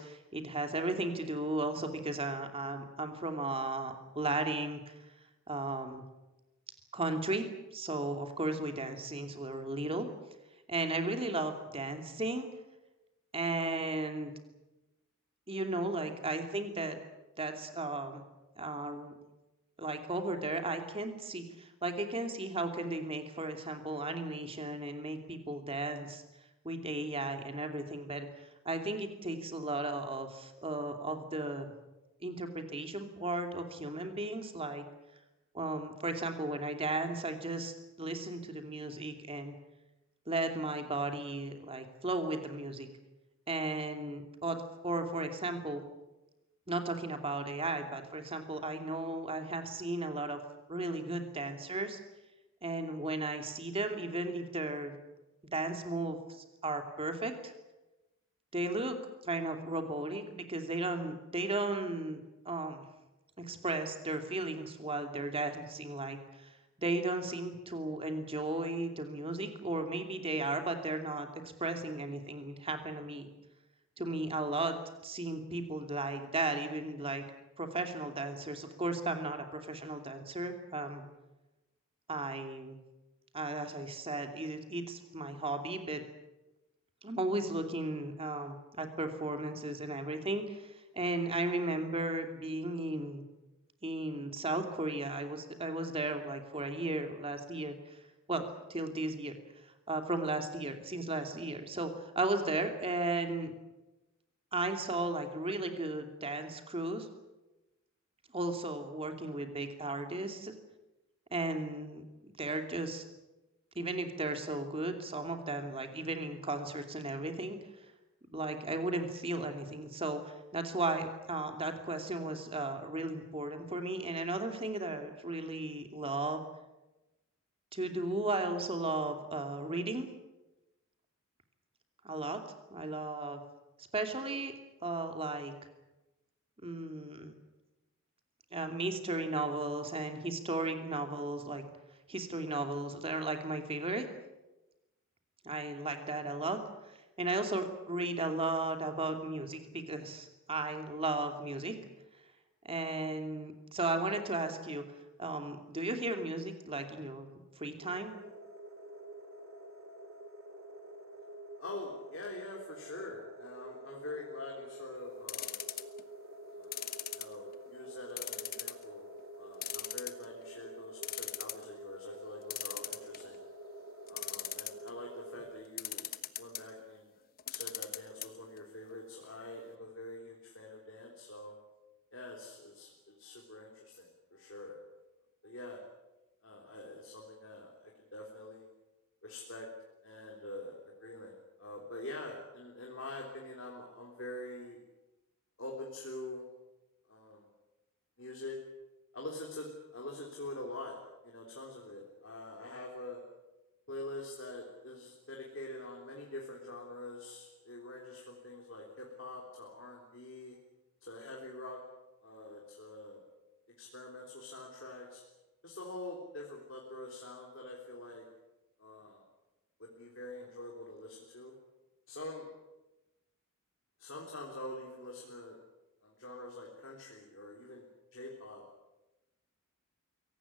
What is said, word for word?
It has everything to do also because I, I'm, I'm from a Latin um, country. So, of course, we dance since we were little. And I really love dancing. And, you know, like, I think that that's um, uh, like over there. I can't see, like, I can see how can they make, for example, animation and make people dance with A I and everything. But I think it takes a lot of uh, of the interpretation part of human beings, like um, for example, when I dance, I just listen to the music and let my body like flow with the music. And or, or for example, not talking about A I, but for example, I know I have seen a lot of really good dancers, and when I see them, even if their dance moves are perfect, they look kind of robotic because they don't they don't um, express their feelings while they're dancing. Like they don't seem to enjoy the music, or maybe they are, but they're not expressing anything. It happened to me to me a lot seeing people like that, even like professional dancers. Of course, I'm not a professional dancer. Um, I, uh, as I said, it, it's my hobby, but I'm always looking um, at performances and everything. And I remember being in in South Korea. I was I was there like for a year last year, well till this year, uh, from last year since last year. So I was there and I saw like really good dance crews, also working with big artists, and they're just even if they're so good, some of them like even in concerts and everything, like I wouldn't feel anything. So that's why uh, that question was uh, really important for me. And another thing that I really love to do, I also love uh, reading a lot. I love, especially uh, like mm, uh, mystery novels and historic novels, like history novels. They're like my favorite. I like that a lot. And I also read a lot about music because I love music. And so I wanted to ask you, um, do you hear music like in your free time? Oh, yeah, yeah, for sure. Um, I'm very glad you sort of, um, uh, you know, use that as an example. Um, I'm very glad you shared those specific topics of yours. I feel like those are all interesting. Um, and I like the fact that you went back and said that dance was one of your favorites. I am a very huge fan of dance, so yeah, it's it's, it's super interesting for sure. But yeah, uh, I, it's something that I can definitely respect and uh, agree with. Uh, but yeah, in, in my opinion, I'm I'm very open to um, music. I listen to I listen to it a lot. You know, tons of it. Uh, I have a playlist that is dedicated on many different genres. It ranges from things like hip hop to R and B to heavy rock uh, to experimental soundtracks. Just a whole different plethora of sound that I feel like uh, would be very enjoyable to listen to. Some sometimes I would even listen to um, genres like country or even J-pop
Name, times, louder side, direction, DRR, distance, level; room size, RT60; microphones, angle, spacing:
voice 1, 0.0-5.0 5.5-6.0 6.9-10.1 10.7-12.5 13.3-14.3 15.5-17.0 17.4-18.2 18.6-19.1 19.8-26.2 26.6-31.7 32.2-34.8 35.5-39.5 40.3-42.9 43.5-45.8 46.7-50.4 50.7-52.0 52.6-55.0 55.5-57.5 58.5-59.0 59.2-62.8 63.4-73.3 74.0-74.8 75.0-77.2 77.6-81.1 82.1-82.8 83.3-86.0 87.0-93.2 93.8-98.0 98.3-99.3 99.9-103.5 104.5-107.1 108.3-110.5 111.3-113.0 113.7-117.6 118.3-126.4 127.7-130.1 132.0-132.4 132.7-133.4 133.9-134.5 134.8-135.5 136.6-137.3 138.5-141.6 142.1-144.1 145.4-146.6 146.9-151.7 152.6-154.8 155.2-157.3 157.6-158.2, right 2 dB, 25° right, 7 dB, 2.8 m, -35 dB
sound 1, 157.8-175.5, right 1 dB, 75° right, 3.9 m, -49 dB
voice 2, 161.6-165.6 166.5-169.1 169.3-173.4 174.1-176.0 176.4-177.2 177.5-181.5 182.1-184.8 185.4-185.8 186.4-188.7 189.2-189.7 190.0-194.8 195.6-196.5 197.1-197.5 198.2-198.6 199.1-201.0 201.2-203.2 203.9-210.6 211.0-211.8 212.2-213.2 213.8-215.2 215.6-218.3 218.8-219.2 219.8-221.5 222.1-222.5 224.0-225.6 226.0-228.6, left 2 dB, 60° left, -1 dB, 3.5 m, -45 dB
sound 2, 165.3-166.0 166.7-167.7 168.2-168.8 169.2-169.3 169.6-170.4 170.8-170.9 171.0-171.6 172.5-173.4 174.1-174.9 175.8-176.6 177.4-178.3 178.6-178.7 178.9-179.0, left 13 dB, 45° left, 1.2 m, -38 dB
23.5 x 18.0 x 10.0 m, 1.0 s
head